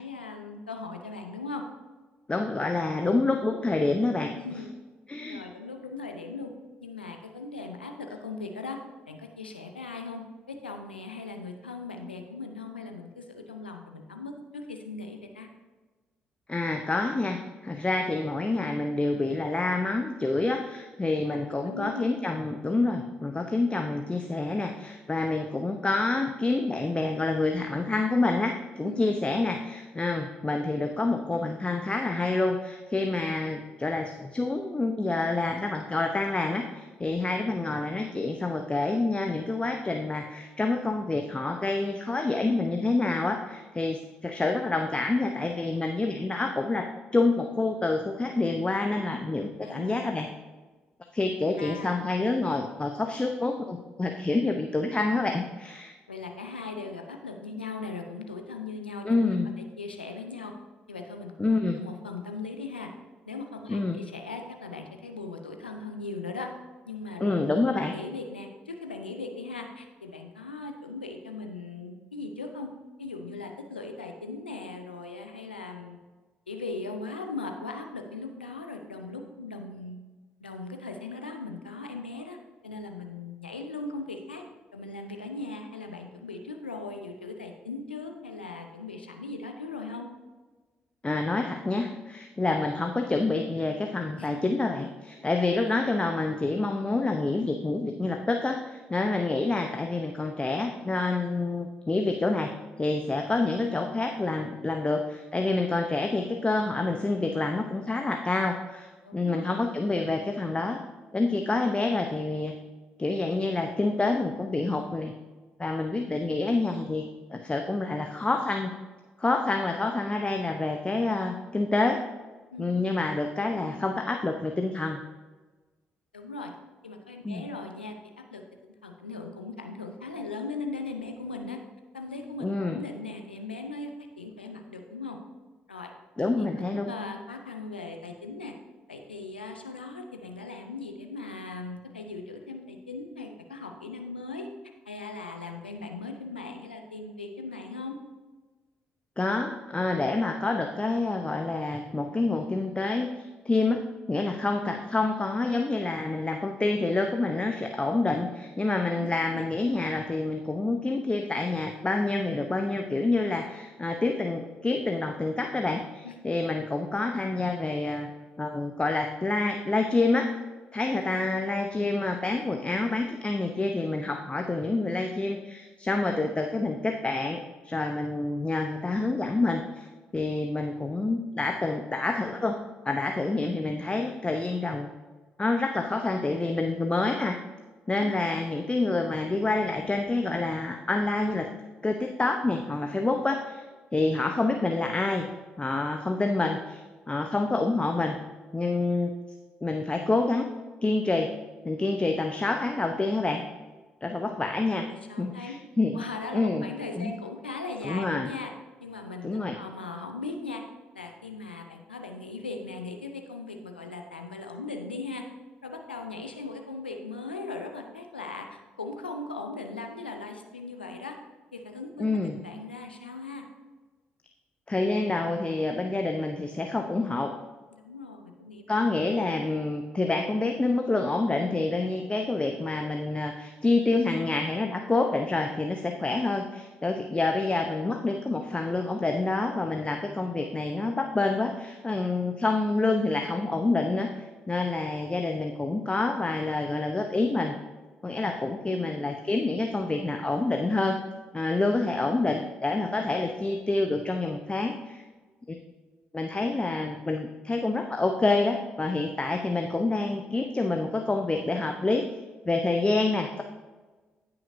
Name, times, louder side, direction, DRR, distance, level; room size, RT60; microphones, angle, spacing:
voice 1, 0.0-1.6 4.3-4.7 5.3-6.5 6.8-8.8 9.1-10.2 10.5-15.5 21.3-21.4 21.6-22.1 28.8-29.0 33.0-33.2 49.6-50.1 51.6-52.0 56.1-60.5 60.9-61.3 61.7-62.9 63.3-66.5 66.9-67.4 67.8-72.7 73.0-76.0 76.5-80.0 80.4-82.4 82.6-84.4 84.7-90.1 94.2-94.4 95.7-95.8 109.0-109.5 122.5-122.7 126.1-126.5 126.8-128.4 128.8-131.6 131.9-135.2 135.7-135.9 136.9-138.5 138.9-144.5 144.9-148.0 154.6-154.8 158.9-159.1 159.3-159.5 166.0-166.1 171.1-171.2 188.0-188.2 204.9-205.6 205.9-208.5 208.8-210.6 210.9-215.2 215.6-221.2 221.5-223.5 227.7-228.7 248.7-248.9, left 3 dB, 85° left, 5 dB, 0.6 m, -39 dB
voice 2, 2.3-4.3 5.1-5.4 16.5-46.9 47.1-50.3 51.1-55.9 59.0-59.5 61.4-61.8 63.7-64.0 67.2-67.9 91.0-102.5 102.8-110.8 111.1-112.5 113.0-115.1 115.6-117.1 117.3-118.7 119.2-122.0 122.6-125.0 127.2-127.5 132.4-132.8 136.2-136.9 149.2-153.8 154.1-168.1 168.4-170.3 170.7-179.9 180.1-182.6 182.8-184.9 185.4-187.4 187.9-191.5 191.8-193.6 193.9-195.3 195.6-198.2 198.5-199.2 199.6-200.5 200.8-201.3 201.6-203.4 204.0-204.9 205.2-206.0 206.3-206.6 206.9-207.1 207.8-208.3 209.2-209.6 222.0-222.4 224.7-227.3 228.7-247.6 248.0-251.0 251.3-255.0 255.5-255.6 256.1-262.0 262.4-263.4, left 3 dB, 20° left, 4 dB, 0.8 m, -27 dB
15.5 x 5.8 x 2.6 m, 1.3 s
figure-of-eight pair, 40°, 5 cm